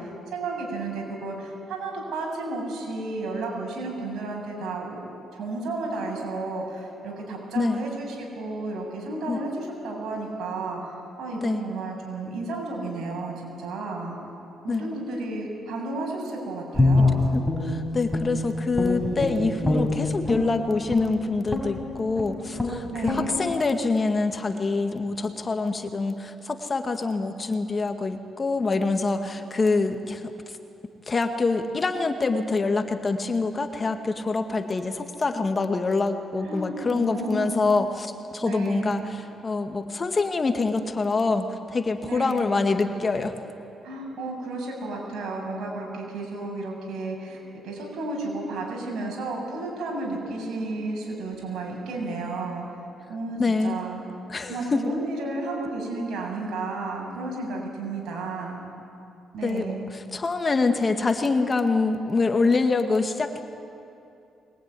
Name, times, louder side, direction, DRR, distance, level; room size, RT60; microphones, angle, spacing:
voice 1, 0.0-5.0 5.3-14.2 14.6-17.3 22.9-23.3 36.4-37.8 38.4-39.0 42.0-42.5 43.8-52.6 53.1-54.0 54.5-58.6 59.3-59.9, right 2 dB, 75° right, 0 dB, 7.5 m, -32 dB
voice 2, 11.3-11.6 14.7-14.8 17.3-30.3 31.1-43.4 53.4-53.8 54.3-54.8 59.4-59.7 59.9-63.4, left 3 dB, 30° left, 6 dB, 1.9 m, -25 dB
Guitar, 16.7-18.5 18.7-20.5 20.9-21.1 21.5-21.8 22.2-22.3 22.6-22.8 23.0-23.3, left 2 dB, 10° left, 6.2 m, -23 dB
22.5 x 20.5 x 9.8 m, 2.7 s
cardioid pair, 90°, 0 cm